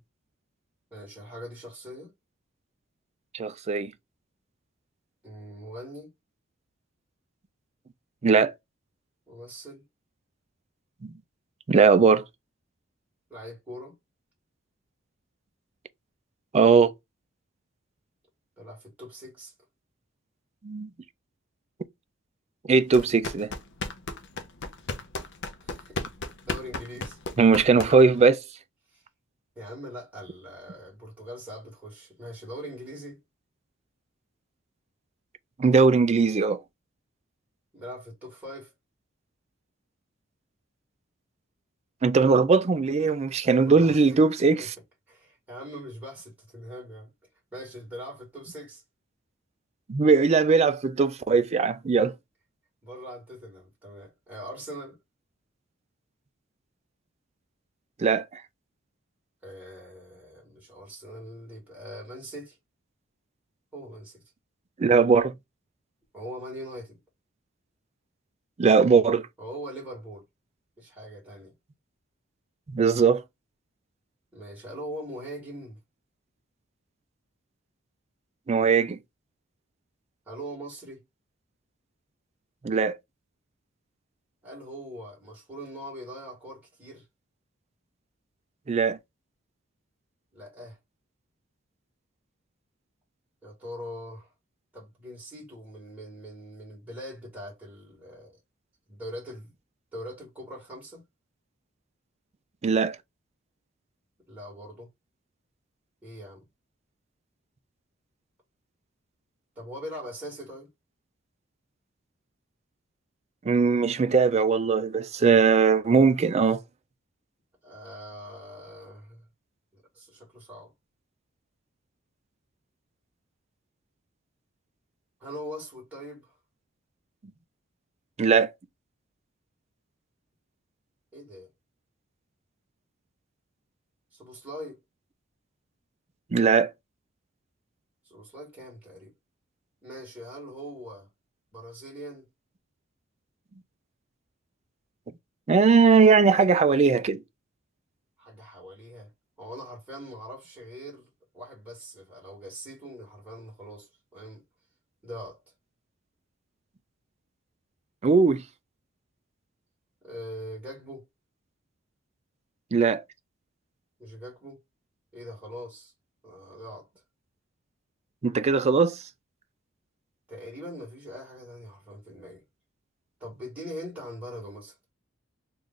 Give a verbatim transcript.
ماشي، الحاجة دي شخصية؟ شخصية. مم، مغني؟ لا. ممثل؟ لا برضه. لعيب كورة؟ اه. بيلعب في التوب ستة؟ ايه التوب ستة ده؟ دوري إنجليزي؟ هم مش كانوا فايف بس؟ يا عم لأ، ال- البرتغال ساعات بتخش. ماشي، دوري إنجليزي؟ دوري انجليزي اه. بيلعب في التوب خمسة؟ انت ملخبطهم ليه؟ هم مش كانوا دول التوب ستة؟ يا عم مش بحسب توتنهام يعني. ماشي، بيلعب في التوب ستة؟ لا بيلعب في التوب فايف يا عم يلا. بره عن توتنهام، تمام. آه، أرسنال؟ لا. آه، مش أرسنال، يبقى مان سيتي. هو مان سيتي. لا برضه. هو مان يونايتد. لا برضه. هو ليفربول. مش حاجة تانية. بالظبط. ماشي، هل هو مهاجم؟ مهاجم. هل هو مصري؟ لا. هل هو مشهور إن هو بيضيع كور كتير؟ لا. لأ. يا ترى. طب جنسيته من من من من البلاد بتاعت ال- الدوريات الدوريات الكبرى الخمسة؟ لا. لا برضه. ايه يا عم. طب هو بيلعب اساسي طيب؟ مش متابع والله بس آه، ممكن اه. آه... بس شكله صعب. هل هو اسود طيب؟ لا. ايه ده. سوبوسلاي؟ لا. سوبوسلاي كام تقريبا. ماشي، هل هو برازيليان؟ آه يعني حاجة حواليها كده. حاجة حواليها. هو انا حرفيا ما اعرفش غير واحد بس، فلو جسيته من حرفيا خلاص فاهم. ضغط. قول. آه... جاكبو؟ لا. مش جاكبو. ايه ده خلاص. آه... ضغط. انت كده خلاص. تقريبا مفيش اي حاجة تانية حرفيا في دماغي. طب اديني هنت عن بلده مثلا.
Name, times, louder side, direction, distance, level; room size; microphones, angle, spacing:
voice 1, 0.9-2.1 5.2-6.1 9.3-9.8 13.3-13.9 18.6-19.5 25.6-26.0 26.4-27.2 28.9-29.0 29.5-33.2 37.7-38.7 43.6-44.2 44.6-44.7 45.1-47.1 47.5-48.8 52.8-55.0 59.4-62.6 63.7-64.2 66.1-67.0 69.4-70.2 70.8-71.5 74.3-75.8 80.3-81.0 84.4-87.0 90.3-90.8 93.4-94.3 94.7-98.4 98.9-99.5 99.9-101.0 104.3-104.9 106.0-106.4 109.5-110.7 117.6-119.2 119.7-120.7 125.2-126.4 131.1-131.5 134.1-134.8 138.0-139.1 139.8-141.1 141.5-142.2 148.2-149.1 149.4-151.1 151.3-154.4 155.0-155.4 160.0-161.0 164.0-164.6 165.1-165.9 166.2-166.9 170.3-172.4 173.2-174.7, equal, 10° right, 1.7 m, -42 dB
voice 2, 3.3-3.9 8.2-8.5 11.0-11.1 11.7-12.2 16.5-16.9 20.6-20.9 22.7-23.5 27.4-28.4 35.6-36.6 42.0-44.7 49.9-52.1 58.0-58.2 64.8-65.3 68.6-69.3 72.7-73.2 78.5-79.0 82.6-83.0 88.7-89.0 102.6-103.0 113.5-116.6 128.2-128.5 136.3-136.7 145.5-147.2 158.0-158.4 162.7-163.0 168.2-169.0, right 5 dB, 30° right, 0.4 m, -20 dB
sound 1, 22.9-28.2, left 3 dB, 60° left, 0.6 m, -35 dB
3.2 x 2.5 x 3.6 m
head